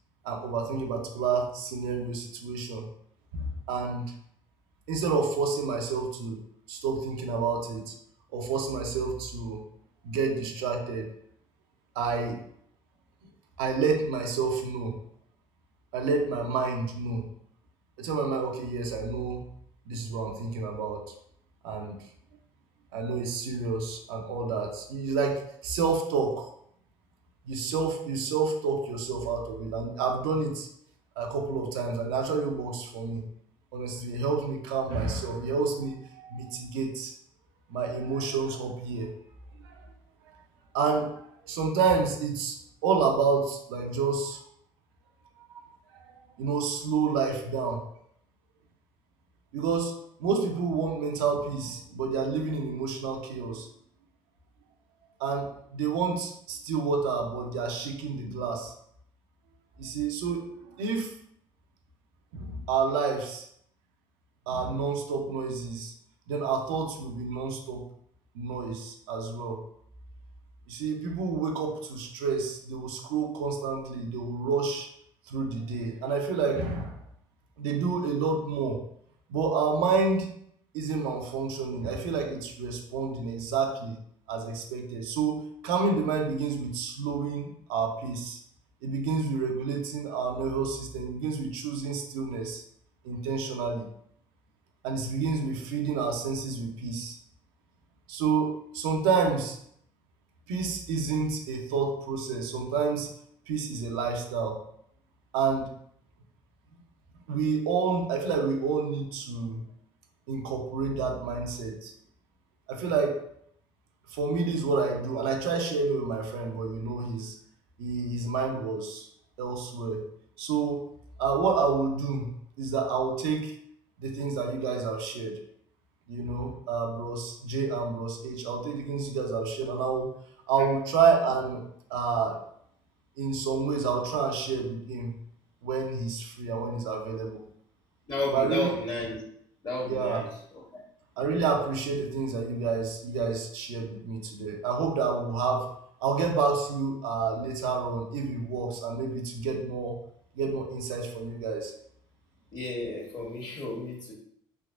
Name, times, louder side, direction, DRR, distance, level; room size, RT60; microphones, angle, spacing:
voice 1, 0.2-2.9 3.3-4.1 4.9-6.4 6.7-7.9 8.3-9.6 10.0-11.1 12.0-12.4 13.6-15.0 15.9-17.3 18.0-19.4 19.9-21.0 21.6-22.0 22.9-26.5 27.5-30.7 31.2-33.3 33.7-37.1 37.7-39.1 39.6-39.7 40.7-41.1 41.4-42.6 42.8-44.4 46.0-46.1 46.4-47.8 49.5-53.7 55.2-58.7 59.8-61.1 62.3-63.4 64.5-65.9 66.3-67.8 68.3-69.6 70.7-74.9 75.3-77.0 77.6-78.8 79.3-80.3 80.7-84.0 84.3-88.4 88.8-92.6 93.0-93.9 94.8-97.2 98.1-99.6 100.5-103.1 103.5-104.6 105.3-105.7 106.7-106.8 107.3-109.6 110.3-111.9 112.7-113.2 114.1-117.3 117.8-119.1 119.4-120.0 120.4-120.8 121.2-122.3 122.6-123.5 124.0-125.4 126.1-130.1 130.5-131.6 131.9-132.4 133.2-135.1 135.6-137.4 138.3-138.8 139.9-140.3 141.2-145.7 146.0-150.0 150.4-151.7, right 5 dB, 80° right, 2 dB, 0.5 m, -29 dB
voice 2, 138.1-139.2 139.6-140.3 140.5-140.8 152.5-154.1, left 2 dB, 35° left, -2 dB, 1.4 m, -33 dB
3.4 x 2.9 x 2.4 m, 0.70 s
hypercardioid pair, 55°, 12 cm